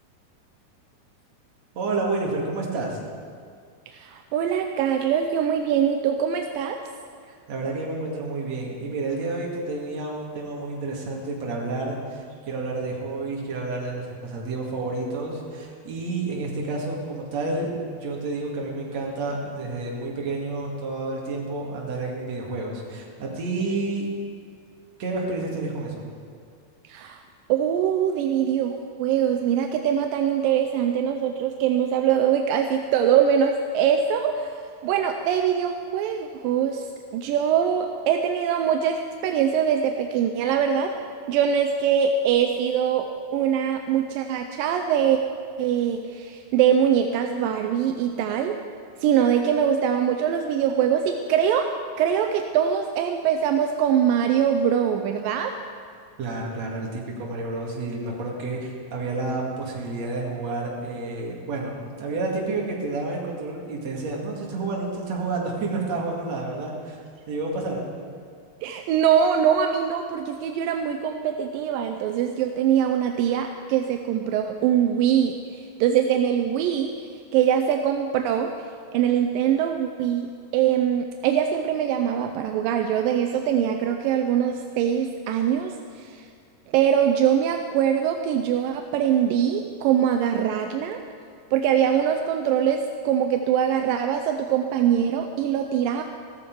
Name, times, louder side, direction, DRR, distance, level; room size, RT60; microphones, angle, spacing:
voice 1, 1.7-3.0 7.3-24.1 25.0-26.0 56.2-67.0 67.3-67.8, right 3 dB, 50° right, -2 dB, 2.9 m, -30 dB
voice 2, 3.9-6.8 26.9-27.2 27.5-34.6 34.8-36.9 37.1-40.9 41.3-45.2 45.6-48.6 49.0-51.7 52.0-55.5 68.6-76.9 77.3-78.5 78.9-86.2 86.7-91.0 91.5-96.0, right 8 dB, 80° right, 5 dB, 2.1 m, -23 dB
15.5 x 13.5 x 4.6 m, 2.2 s
omnidirectional pair, 4.5 m